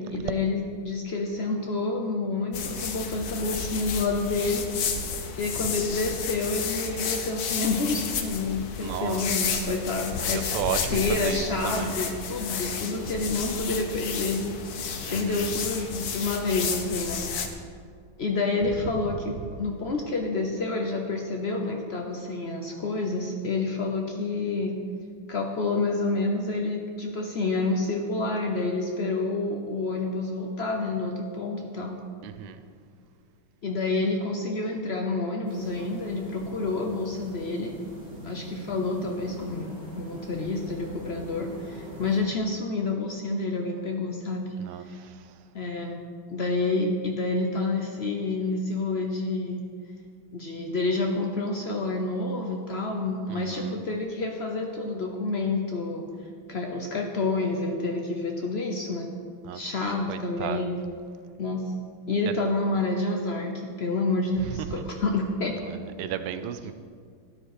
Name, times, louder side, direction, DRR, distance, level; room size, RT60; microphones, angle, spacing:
voice 1, 0.0-4.7 5.0-5.1 5.4-10.4 10.9-17.6 18.2-24.8 25.3-32.0 33.6-37.7 38.2-44.5 44.8-44.9 45.5-46.0 46.3-49.6 50.3-56.0 56.5-59.1 59.5-60.8 61.4-61.8 62.1-65.5, left 3 dB, 90° left, 2 dB, 0.5 m, -28 dB
sound 1, 2.5-17.5, left 6 dB, 55° left, 1.2 m, -32 dB
voice 2, 8.8-9.3 10.3-11.9 15.0-15.5 32.2-32.6 44.6-44.8 53.3-53.7 59.5-59.6 60.1-60.6 66.0-66.7, right 9 dB, 90° right, 11 dB, 1.6 m, -33 dB
sound 2, 35.4-42.2, equal, 40° right, 3.2 m, -42 dB
13.0 x 9.8 x 4.9 m, 2.1 s
omnidirectional pair, 2.4 m